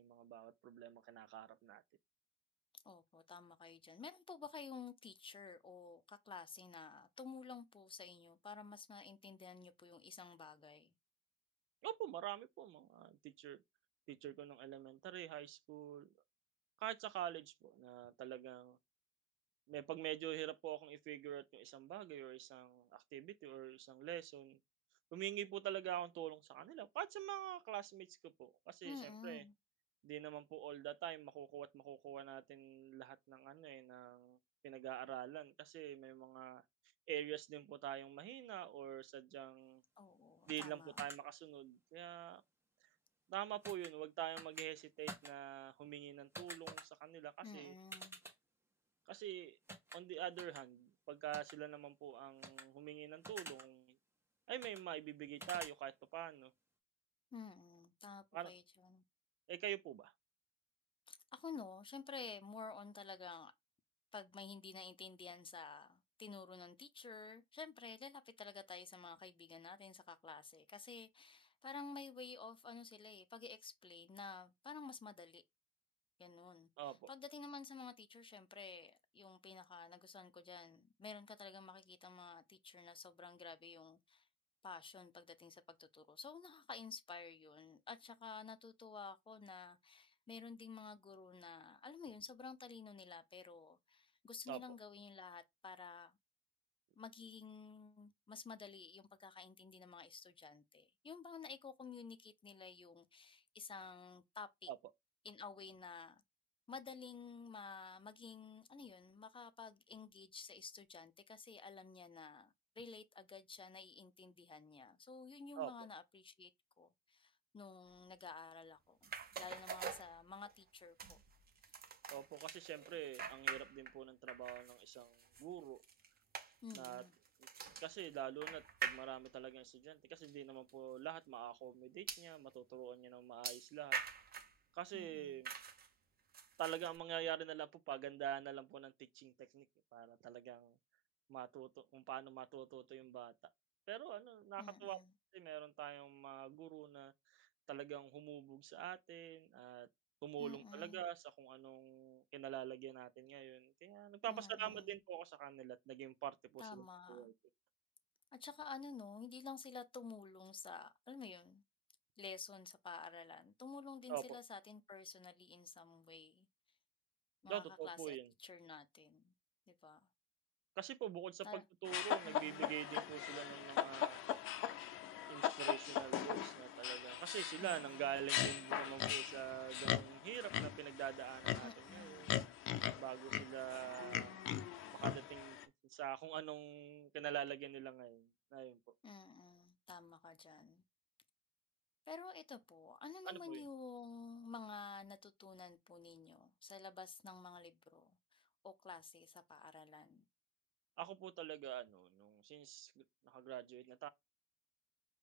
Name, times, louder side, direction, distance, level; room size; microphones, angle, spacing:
voice 1, 0.0-1.8 11.8-13.6 14.1-16.1 16.8-18.8 19.7-24.6 25.1-29.4 30.0-34.4 34.6-36.6 37.1-39.8 40.5-42.4 43.3-47.7 49.1-49.6 49.9-54.0 54.5-56.5 58.3-58.5 59.5-60.1 76.8-77.1 94.5-94.6 104.7-104.8 115.6-115.7 122.1-125.8 126.7-127.0 127.8-134.0 134.7-135.5 136.6-139.7 139.9-140.7 141.3-143.3 143.9-145.0 145.3-149.9 150.2-157.3 164.1-164.4 167.5-168.3 170.8-174.2 175.3-182.5 183.0-184.4 184.9-185.6 185.9-188.8 193.3-193.6 201.0-204.1, right 12 dB, 85° right, 0.4 m, -46 dB
voice 2, 2.8-10.9 28.8-29.5 40.0-41.0 47.4-48.2 57.3-59.0 61.1-63.5 64.1-75.4 76.2-84.2 84.6-96.2 97.0-104.7 105.2-106.2 106.7-116.5 116.8-119.0 119.3-121.2 126.6-127.1 134.9-135.4 144.6-145.1 150.4-151.0 154.3-155.0 156.6-157.3 158.4-161.6 162.2-166.5 167.4-169.3 169.7-170.1 171.4-171.6 172.2-172.7 177.6-178.2 181.6-182.3 189.0-190.8 192.1-200.2, left 5 dB, 25° left, 0.6 m, -52 dB
sound 1, 40.5-40.7 41.0-41.2 43.6-43.9 44.4-44.7 45.1-45.3 46.4-46.8 47.9-48.3 49.7-50.0 50.4-50.6 51.3-51.5 52.4-52.6 53.2-53.6 54.6-54.8 55.4-55.7, right 1 dB, 10° right, 1.0 m, -49 dB
sound 2, 119.0-120.6 121.0-124.0 124.3-129.5 130.2-130.3 130.7-130.8 132.1-132.3 133.4-134.6 135.4-135.9 136.3-137.0, right 6 dB, 50° right, 0.7 m, -46 dB
sound 3, 171.9-185.6, left 11 dB, 90° left, 0.5 m, -41 dB
5.0 x 2.3 x 3.4 m
cardioid pair, 90°, 20 cm